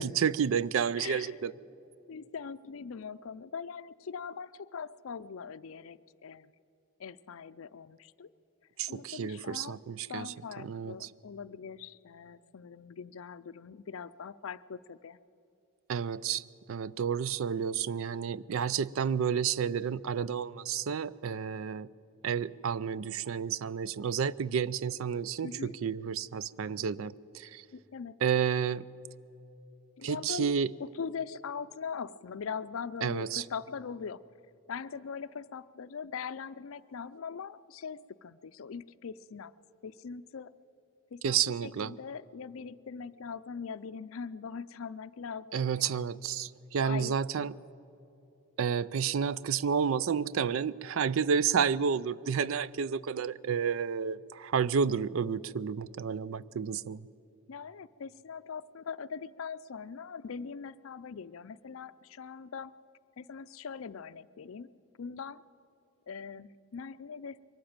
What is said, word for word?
Çok iyi denk gelmiş gerçekten. Şanslıydım o konuda. Yani kiradan çok az fazla ödeyerek, eee, ev sahibi olmuştum. Ama Çok iyi tabii bir şu an fırsatmış daha gerçekten, evet. farklı olabilir. Eee, sanırım güncel durum biraz daha farklı tabii. Evet, evet, doğru söylüyorsun. Yani, gerçekten böyle şeylerin arada olması, eee, ev almayı düşünen insanlar için, özellikle genç insanlar Hı için hı. çok iyi bir fırsat bence de. Evet. Eee, Ya, böyle peki otuz yaş altına aslında biraz daha böyle Evet. fırsatlar oluyor. Bence böyle fırsatları değerlendirmek lazım ama şey sıkıntı, işte, o ilk peşinat. Peşinatı peşinat bir Kesinlikle. şekilde ya biriktirmek lazım ya birinden borç almak lazım Evet, yani. evet. Yani, zaten, Faizli. eee, peşinat kısmı olmasa muhtemelen herkes ev sahibi olurdu. Yani, herkes o kadar, eee, harcıyordur öbür türlü muhtemelen baktığımız zaman. Ya, evet, peşinat aslında ödedikten sonra dediğim hesaba geliyor. Mesela şu anda, hani, sana şöyle bir örnek vereyim. Bundan, eee, ner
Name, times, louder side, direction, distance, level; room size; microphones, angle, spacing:
voice 1, 0.0-1.5 8.8-11.1 15.9-21.9 22.2-27.6 28.2-28.9 30.0-30.7 33.0-33.4 41.2-41.9 45.5-47.5 48.6-57.1, right 7 dB, 65° right, 0.4 m, -31 dB
voice 2, 1.0-1.3 2.1-6.5 7.0-8.3 8.9-9.8 10.1-15.2 25.4-25.7 27.7-28.2 30.0-34.2 34.7-39.5 39.8-40.5 41.1-46.0 46.8-47.5 57.5-62.7 63.2-64.7 65.0-65.4 66.1-67.4, left 6 dB, 65° left, 0.5 m, -41 dB
23.0 x 13.0 x 8.8 m
head